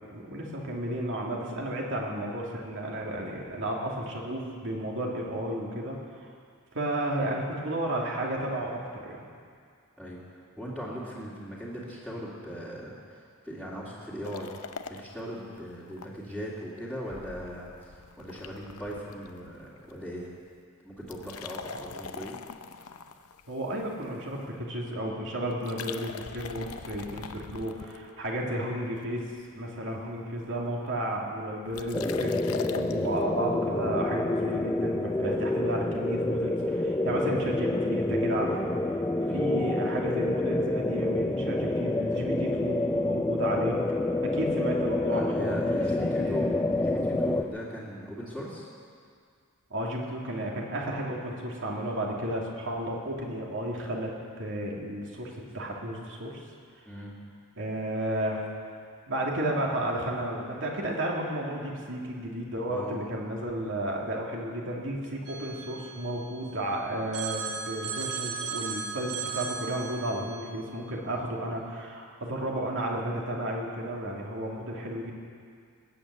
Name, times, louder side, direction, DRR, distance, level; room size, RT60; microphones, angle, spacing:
voice 1, 0.1-6.3 6.7-9.2 21.7-21.8 23.5-29.2 29.6-38.7 39.3-43.7 44.3-45.6 46.0-46.6 49.7-54.1 54.4-56.4 57.6-58.4 59.1-75.1, right 1 dB, 60° right, -2 dB, 2.6 m, -33 dB
voice 2, 10.6-14.5 14.9-20.3 20.8-22.3 37.1-37.4 39.2-39.5 45.1-48.7 56.8-57.2 62.6-63.0, equal, 5° right, -9 dB, 2.4 m, -39 dB
sound 1, 14.2-16.1 16.4-16.5 17.1-20.0 20.2-20.5 21.0-24.3 25.5-28.5 29.0-29.5 29.8-29.9 30.1-30.6 31.7-33.1, left 6 dB, 75° left, 0.7 m, -43 dB
sound 2, 31.9-47.4, left 2 dB, 10° left, 0.5 m, -28 dB
Telephone, 65.3-66.7 67.1-70.5, right 6 dB, 90° right, 1.6 m, -36 dB
20.0 x 8.8 x 8.1 m, 2.2 s
head